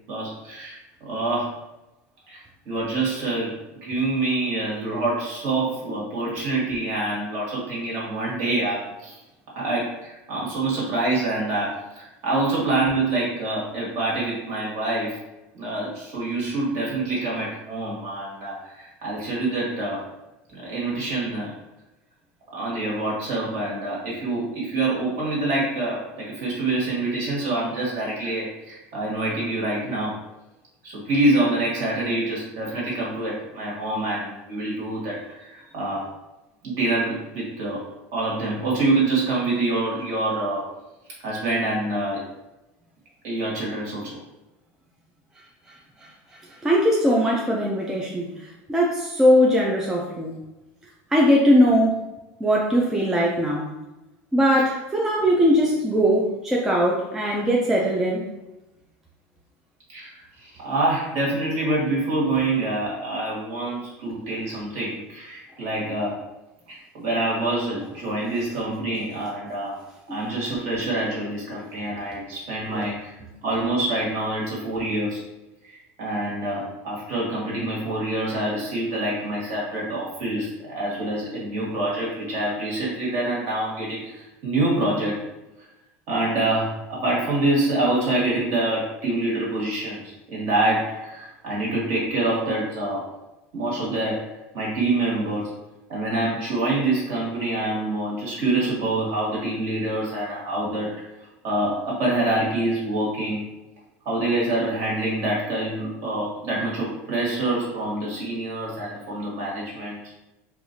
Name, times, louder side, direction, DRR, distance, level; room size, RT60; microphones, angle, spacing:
voice 1, 0.1-1.6 2.3-9.2 9.5-15.2 15.5-20.0 20.5-21.5 22.5-30.2 30.8-36.1 36.6-40.7 41.2-42.2 43.2-44.2 59.9-66.2 66.7-69.8 70.1-73.1 73.4-75.2 75.6-85.2 85.6-85.7 86.1-93.0 93.5-94.3 94.5-95.5 95.9-101.1 101.4-103.5 104.0-110.1, right 2 dB, 50° right, -5 dB, 1.5 m, -26 dB
voice 2, 46.6-48.3 48.7-50.3 51.1-52.0 52.4-53.7 54.3-58.2 70.1-70.2 72.7-72.9, equal, 5° right, -3 dB, 0.3 m, -20 dB
4.3 x 2.4 x 2.6 m, 1.0 s
cardioid pair, 165°, 7 cm